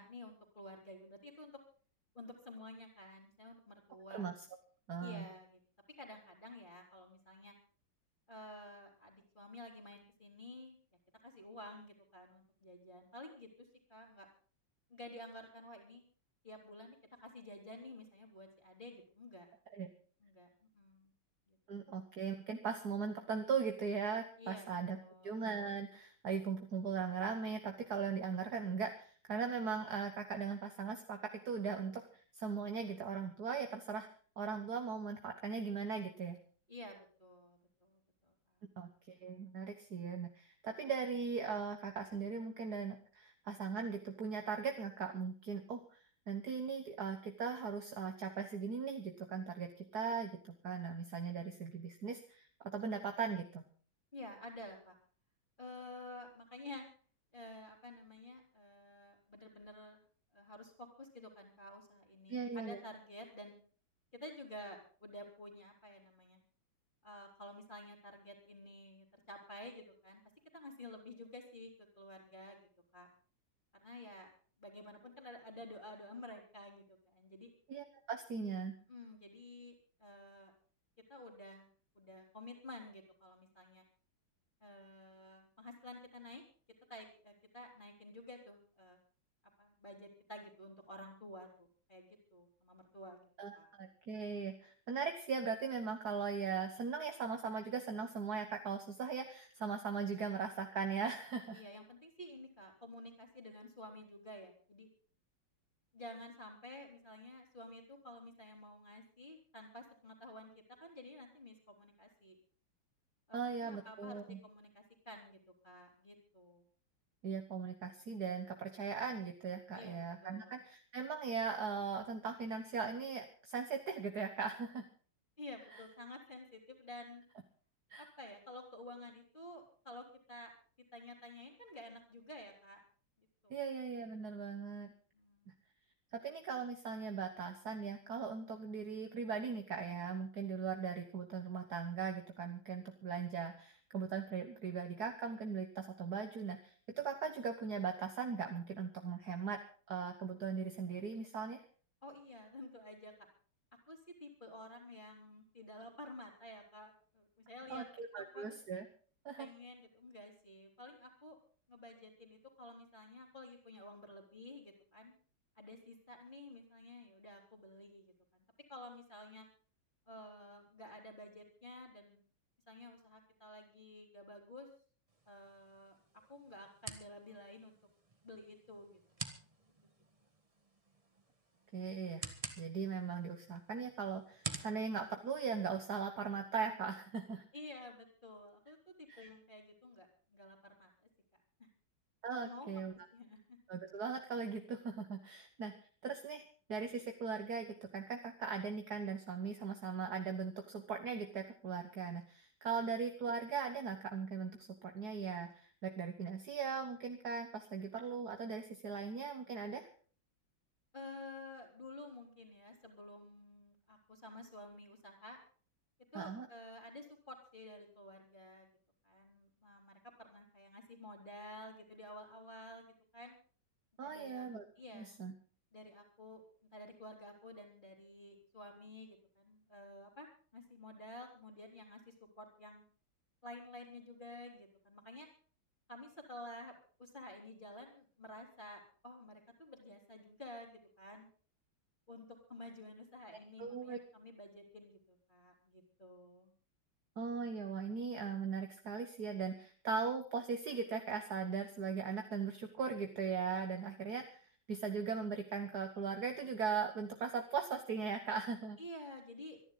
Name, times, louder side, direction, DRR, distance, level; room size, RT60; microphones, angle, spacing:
voice 1, 0.0-1.6 2.2-4.3 5.0-5.6 6.0-7.5 8.3-10.8 11.2-14.3 14.9-16.0 16.4-19.5 20.2-20.5 20.7-21.1 21.5-21.6 24.4-25.4 36.7-38.6 54.1-55.0 55.6-56.9 57.3-60.0 60.3-63.5 64.2-66.4 67.0-70.2 70.5-72.7 72.9-73.1 73.7-74.3 74.6-77.5 78.9-79.7 80.0-80.5 81.1-81.7 82.0-83.9 84.6-86.4 86.9-89.0 89.6-93.3 93.5-93.7 101.5-104.9 105.9-112.4 113.3-115.4 115.6-116.7 119.7-120.6 125.4-127.2 128.0-130.5 130.9-132.8 133.2-133.6 135.1-135.5 152.0-153.1 153.9-157.9 158.2-158.6 159.4-161.4 161.7-165.1 165.6-169.5 170.1-172.2 172.7-174.7 175.3-176.0 176.3-177.7 178.2-179.0 187.5-191.1 191.6-191.7 192.3-193.6 210.9-215.4 216.1-218.7 219.0-223.4 224.0-224.5 224.8-225.1 225.7-226.4 226.7-232.8 233.4-235.3 235.9-236.7 237.0-241.3 242.1-246.5 258.8-259.6, left 1 dB, 25° left, -1 dB, 3.5 m, -52 dB
voice 2, 4.9-5.3 19.7-19.9 21.7-25.0 25.2-34.1 34.4-36.4 38.8-53.6 62.3-62.8 77.7-78.7 93.4-101.6 113.3-114.4 117.2-124.9 125.7-125.8 127.9-128.1 133.5-134.9 136.1-149.6 149.9-151.6 157.7-158.9 159.3-159.5 181.7-182.3 182.6-187.4 189.1-189.3 192.2-192.9 193.7-195.7 196.0-196.4 196.7-209.9 216.1-216.5 224.0-224.6 224.9-225.3 243.3-244.0 247.2-258.8, right 6 dB, 55° right, 6 dB, 1.8 m, -39 dB
sound 1, 175.1-186.0, right 3 dB, 20° right, 1.4 m, -50 dB
25.5 x 11.0 x 3.9 m, 0.42 s
omnidirectional pair, 2.1 m